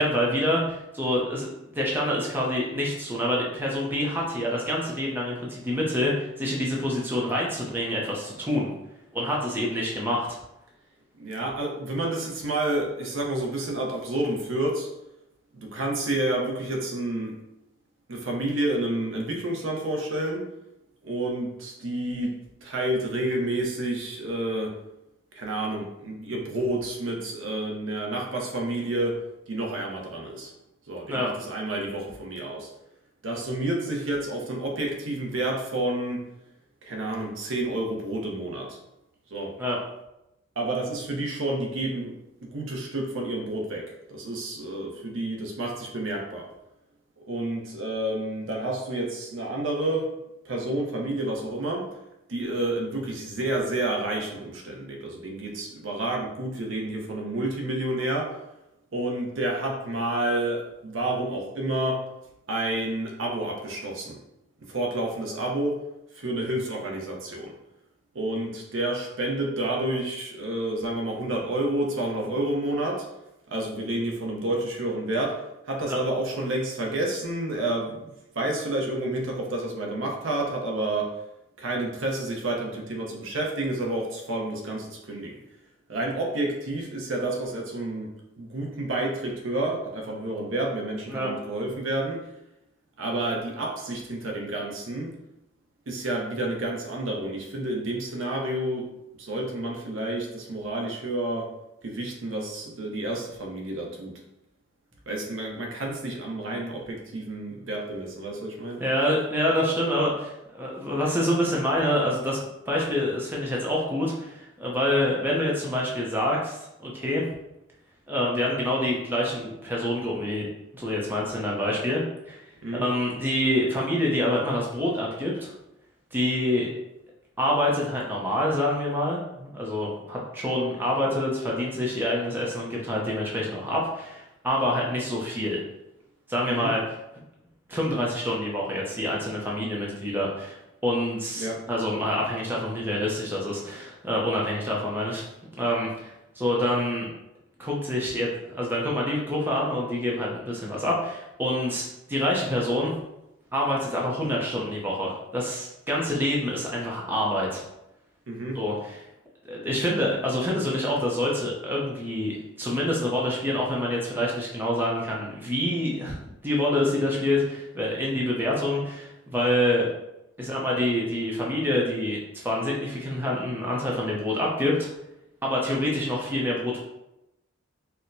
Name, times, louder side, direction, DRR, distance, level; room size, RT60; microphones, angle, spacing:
voice 1, 0.0-8.7 9.1-10.4 31.1-31.3 39.6-39.8 75.9-76.0 91.1-91.3 108.8-112.4 112.7-117.2 118.1-120.4 120.7-122.4 122.7-125.5 126.1-126.7 127.4-135.6 136.3-136.8 137.7-140.6 140.8-145.2 145.6-147.1 147.6-152.9 153.5-157.6 158.5-159.0 159.5-169.9 170.4-174.9 175.4-176.8, left 1 dB, 10° right, -3 dB, 0.5 m, -27 dB
voice 2, 11.2-14.9 15.5-17.4 18.1-20.4 21.0-24.8 25.3-29.2 29.5-30.5 30.9-32.7 33.2-36.3 36.8-38.8 39.3-39.5 40.6-46.5 47.2-50.1 50.4-51.9 52.3-58.4 58.9-62.0 62.5-64.2 64.7-65.8 66.1-67.5 68.1-73.1 73.5-78.0 78.3-81.1 81.6-85.4 85.9-88.1 88.4-92.3 93.0-95.1 95.9-98.9 99.2-101.5 101.8-104.1 105.1-108.8 122.6-122.9 136.4-136.7 141.4-141.6 158.3-158.6, right 1 dB, 75° right, 0 dB, 0.7 m, -29 dB
4.3 x 2.1 x 2.6 m, 0.89 s
head